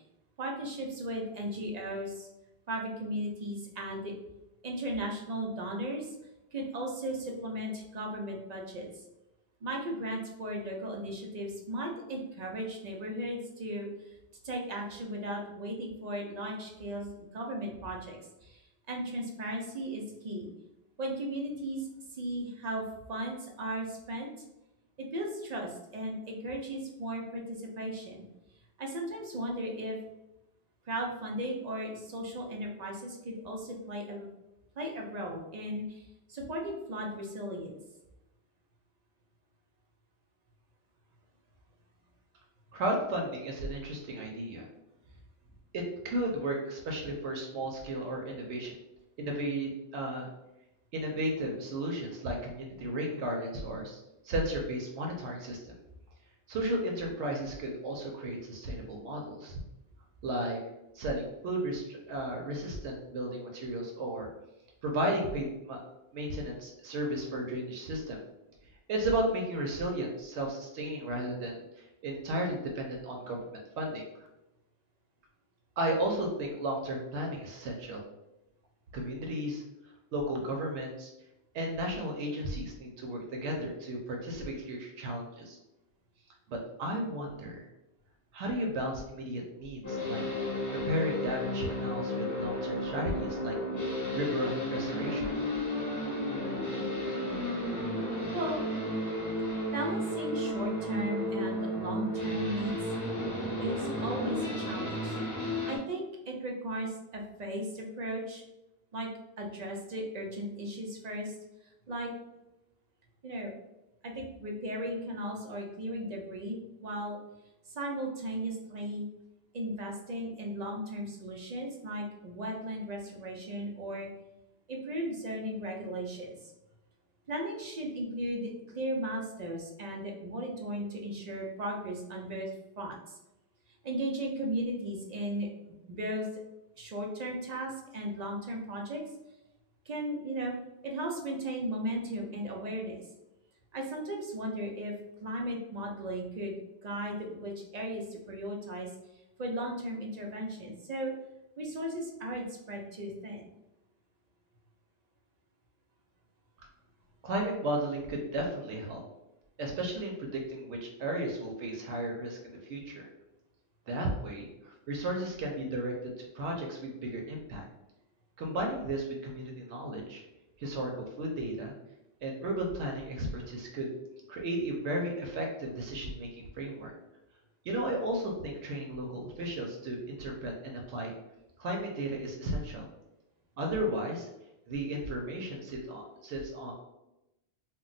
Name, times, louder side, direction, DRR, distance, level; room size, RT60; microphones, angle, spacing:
voice 1, 0.4-2.3 2.7-4.1 4.6-6.1 6.5-9.0 9.6-14.1 14.4-18.6 18.9-20.5 21.0-21.9 22.1-24.3 25.0-28.2 28.8-30.0 30.9-34.3 34.8-37.8 98.3-98.6 99.7-102.8 103.6-105.2 105.7-108.4 108.9-109.1 109.4-111.4 111.9-112.1 113.2-113.5 114.0-117.2 117.7-119.1 119.5-124.1 124.7-126.5 127.3-132.5 132.8-133.0 133.8-135.5 135.9-136.3 136.8-139.0 139.9-140.6 140.8-143.0 143.7-144.9 145.2-146.5 146.8-148.9 149.4-151.1 151.6-153.4, right 1 dB, 55° right, 0 dB, 0.5 m, -36 dB
voice 2, 42.7-44.6 45.7-48.7 49.2-50.3 50.9-54.0 54.2-55.6 56.5-59.6 60.2-60.6 60.9-64.3 64.8-65.8 66.1-68.2 68.9-74.1 75.8-78.0 78.9-79.6 80.1-81.1 81.5-85.6 86.5-87.6 88.3-90.2 90.8-93.6 94.1-95.3 157.2-159.0 159.6-163.1 163.9-167.6 168.4-170.2 170.6-170.9 171.2-171.7 172.2-173.9 174.3-176.3 176.5-176.9 177.6-181.1 181.6-182.9 183.6-184.3 184.7-186.7, right 1 dB, 90° right, 1 dB, 0.9 m, -34 dB
sound 1, 89.8-105.8, left 1 dB, 25° left, 0.5 m, -33 dB
2.2 x 2.2 x 3.8 m, 0.92 s
omnidirectional pair, 1.1 m